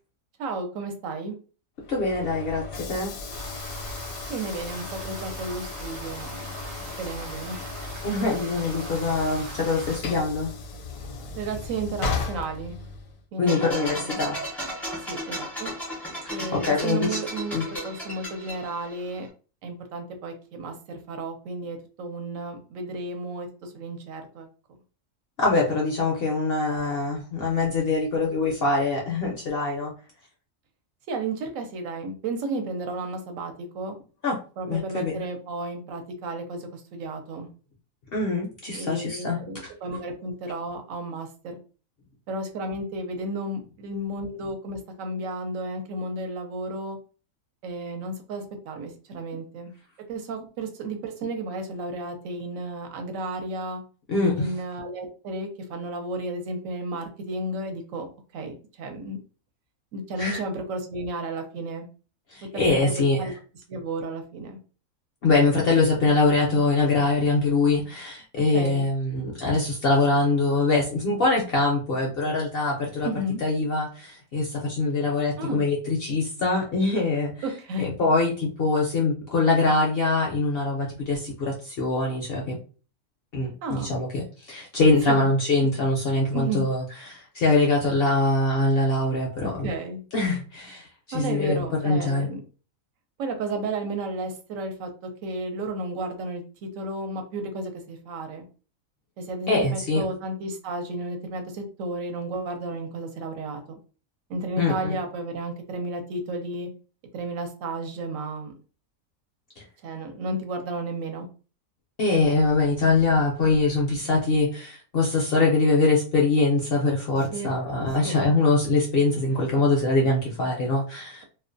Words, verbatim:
Ciao, come stai? Tutto bene dai, grazie. Te? Bene, bene, un po' presa con lo studio, ma speriamo bene. Dimmi di cosa cioè cosa stai studiando? Relazioni internazionali, Quindi per quindi l'università. sì, esatto. E Okay, quindi essendo un dic mio un mh. percorso molto generale, è importante poi che master farò, quindi è tutto un vedremo, è tutto sull'incerto, ecco. Ah beh, però diciamo che un una mezza idea di quello che vuoi fare ce l'hai, no? Sì, all'incirca sì dai. Penso che mi prenderò un anno sabbatico, Ah, proprio beh, per fai bene. mettere poi in pratica le cose che ho studiato. Mh-mh, ci sta, ci sta. E e poi magari punterò a un master. Però sicuramente vedendo, mhmm, il mondo come sta cambiando e anche il mondo del lavoro, ehm, non so cosa aspettarmi sinceramente. Perché so pers di persone che magari son laureate in agraria, Mh. in lettere, che fanno lavori ad esempio nel marketing e dico: "Okay, cioè, mhmm, cioè non c'è un percorso lineare alla fine. Potresti Eh fare sì. fare qualsiasi lavoro alla fine." Beh, mio fratello si è appena laureato in agraria anche lui, Okay. ehm, adesso sta lavorando, beh, s un po' nel campo eh, però in realtà ha aperto la Mh-mh. partita IVA e sta facendo dei lavoretti come Ah, elettricista, e e okay. poi tipo sem con l'agraria in una roba tipo di assicurazioni, cioè che, mhmm, Ah, diciamo che c'entra ma sì. non c'entra, non so neanche Mh-mh. quanto sia legato alla alla laurea, però Okay. ci Non si è deve un po' vero, cioè, arrangiare. mhmm, poi la cosa bella almeno all'estero è il fatto che loro non guardano il titolo, ma più le cose che sai fare. Cioè se ad esempio Eh hai sì, fatto tanti stage in un determinato settore, non guardano in cosa sei laureato. Mentre in mh-mh. Italia puoi avere anche tremila titoli e tremila stage, ma cioè non non ti guardano nemmeno. Eh, vabbè, in Italia poi son fissati con 'sta storia che devi avere esperienza per Sì, forza, ma cioè sì. uno s l'esperienza se in qualche modo se la deve anche fare, no?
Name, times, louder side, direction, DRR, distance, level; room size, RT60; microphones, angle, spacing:
voice 1, 0.4-1.4 4.3-6.5 7.0-7.6 11.3-12.7 13.3-14.3 15.0-15.7 16.3-19.3 19.6-24.5 31.1-33.9 34.6-37.5 38.7-41.6 42.3-47.0 47.6-49.7 50.1-53.8 54.3-58.1 58.3-59.2 59.9-61.9 62.5-62.9 63.2-63.3 63.7-64.6 68.5-68.8 73.0-73.4 75.4-75.6 77.4-77.9 83.6-83.9 85.1-85.3 86.3-86.7 89.4-90.0 91.1-92.4 93.2-98.5 99.2-103.6 104.3-106.7 107.1-108.5 109.8-111.3 117.3-117.5 118.0-118.2, right 2 dB, 75° right, 5 dB, 0.9 m, -33 dB
Train / Sliding door, 1.8-13.2, left 4 dB, 80° left, 1.0 m, -36 dB
voice 2, 1.9-3.1 8.0-10.5 13.4-14.4 16.2-17.2 17.5-17.7 25.4-29.9 34.2-34.4 34.7-35.2 38.1-39.4 54.1-54.5 60.2-60.4 62.3-63.3 65.2-73.1 73.4-77.3 77.8-82.6 83.3-89.7 90.1-92.3 99.5-100.0 104.6-105.0 112.0-121.2, left 3 dB, 60° left, -1 dB, 0.6 m, -23 dB
sound 1, 3.3-10.0, right 2 dB, 55° right, 0.6 m, -40 dB
sound 2, 13.5-19.2, equal, ahead, 0.4 m, -34 dB
2.4 x 2.1 x 2.5 m, 0.37 s
omnidirectional pair, 1.4 m